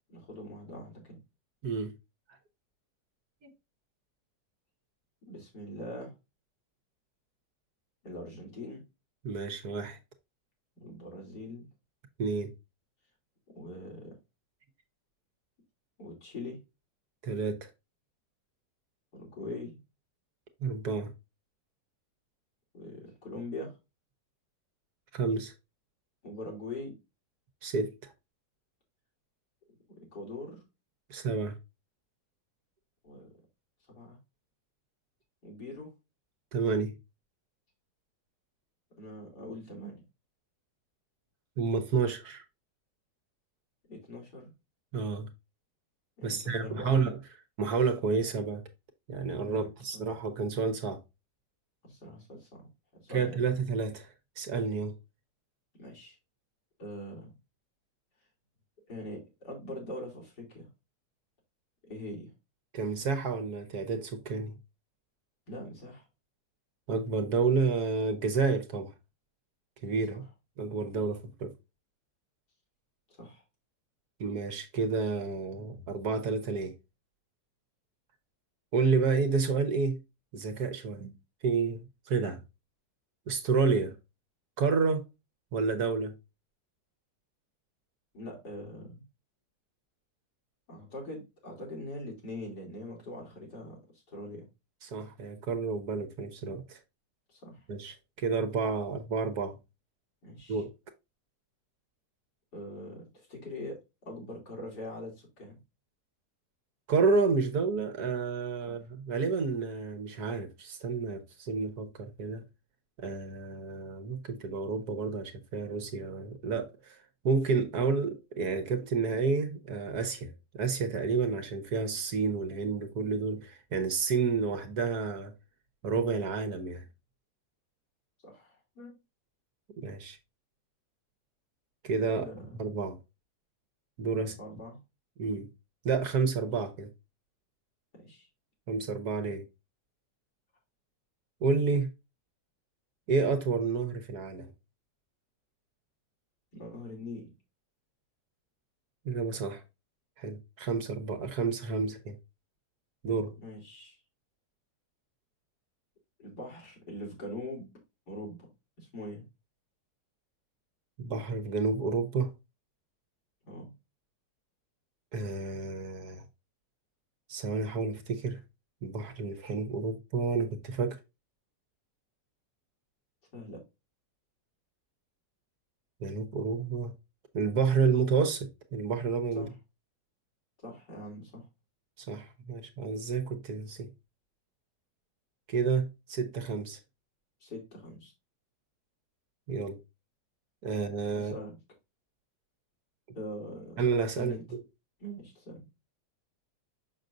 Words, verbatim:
ناخدهم واحدة واحدة كده. مم. بسم الله. الأرجنتين ماشي، واحد. والبرازيل اتنين. و... وتشيلي تلاتة. أوروجواي أربعة. وكولومبيا خمسة. وباراجواي ستة. وإكوادور سبعة. وسبعة. وبيرو تمانية. أنا أقول تمانية. هما اتناشر. اتناشر اه بس اتناشر بقى. محاولة محاولة كويسة بقى كده. يعني قربت الصراحة، وكان سؤال صعب. الصراحة سؤال صعب، كده سؤال حلو. تلاتة تلاتة. اسألني يلا. ماشي. آه يعني أكبر دولة في أفريقيا إيه هي؟ كمساحة ولا تعداد سكاني؟ لا، مساحة. أكبر دولة الجزائر طبعا، كبيرة. صح أكبر دولة في أفريقيا. صح. ماشي كده. أربعة تلاتة ليه. قول لي بقى إيه ده، سؤال إيه ذكاء شوية في خدعة. أستراليا قارة ولا دولة؟ لا، آه أعتقد أعتقد إن هي الاتنين، لأن هي مكتوب على الخريطة أستراليا. صح، هي قارة وبلد في نفس الوقت. صح. ماشي كده أربعة أربعة أربعة. ماشي. دورك. آه تفتكري إيه أكبر قارة فيها عدد سكان؟ قارة مش دولة، آه غالبا. آه مش عارف، استنى سيبني نفكر كده. آه ممكن تبقى أوروبا برضه عشان فيها روسيا. لا، ممكن أقول يعني إجابتي النهائية آه آسيا. آسيا تقريبا عشان فيها الصين والهند كل دول. يعني الصين لوحدها ربع العالم يعني. صح. ماشي كده كده أربعة. دور أسأل. أربعة. مم. لا، خمسة أربعة كده. ماشي. خمسة أربعة ليه. قول لي إيه أطول نهر في العالم؟ نهر النيل. إجابة صح. حلو. خمسة أربعة خمسة خمسة كده. دور. ماشي. البحر اللي في جنوب أوروبا اسمه إيه؟ بحر في جنوب أوروبا. اه آه... ثواني أحاول أفتكر. البحر اللي في جنوب أوروبا أنا كنت فاكر. سهلة. جنوب أوروبا البحر المتوسط، البحر الأبيض صح المتوسط. صح يا عم، صح. صح. ماشي، أنا إزاي كنت نسيت. كده ستة خمسة. ستة خمسة. يلا. آه... أسألك. آه، أنا اللي اسأل أسألك. أنت. ماشي، تسأل.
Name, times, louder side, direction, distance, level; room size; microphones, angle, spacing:
voice 1, 0.1-1.2 5.2-6.1 8.0-8.8 10.8-11.7 13.5-14.1 16.0-16.6 19.1-19.8 22.7-23.8 26.2-27.0 29.9-30.6 33.0-33.3 33.9-34.2 35.4-35.9 39.0-40.0 43.9-44.5 46.2-47.0 49.4-50.1 51.8-53.5 55.7-56.2 56.8-57.4 58.9-60.7 61.8-62.3 65.5-66.1 70.1-70.3 73.1-73.4 88.1-89.0 90.7-93.8 94.1-94.5 97.3-97.6 100.2-100.6 102.5-103.8 104.0-105.6 108.6-108.8 128.2-128.9 132.1-132.6 134.2-134.8 137.9-138.3 146.5-147.3 153.4-154.0 156.2-157.7 158.1-158.5 158.8-159.3 163.5-163.7 173.3-173.6 179.3-179.5 180.6-181.5 187.4-188.1 191.1-191.6 193.1-193.8 194.1-194.4 195.0-195.7, left 1 dB, 75° left, 3.6 m, -43 dB
voice 2, 9.2-10.0 12.2-12.5 17.2-17.6 20.6-21.1 25.1-25.5 27.6-27.9 31.1-31.6 36.5-36.9 41.6-42.4 44.9-45.3 46.2-47.2 47.6-48.6 49.1-51.0 53.1-54.1 54.4-54.9 62.7-64.5 66.9-68.9 69.8-70.2 70.6-71.5 74.2-76.7 78.7-80.0 80.3-81.1 81.4-82.4 83.3-83.9 84.6-85.0 85.5-86.1 94.8-96.8 97.7-99.6 100.5-100.7 106.9-112.4 113.0-117.0 117.2-125.3 125.8-126.8 129.8-130.2 131.8-132.3 132.6-133.0 134.0-134.3 135.2-135.5 135.8-136.9 138.7-139.4 141.4-141.9 143.1-144.5 149.0-149.6 150.2-152.2 153.0-153.3 161.0-162.3 165.1-166.2 167.3-168.4 168.8-171.0 176.0-176.9 177.3-179.5 182.0-183.9 185.5-186.8 189.5-189.8 190.6-191.3 193.8-194.6, right 4 dB, 65° right, 1.4 m, -30 dB
6.4 x 6.2 x 2.6 m
omnidirectional pair, 1.8 m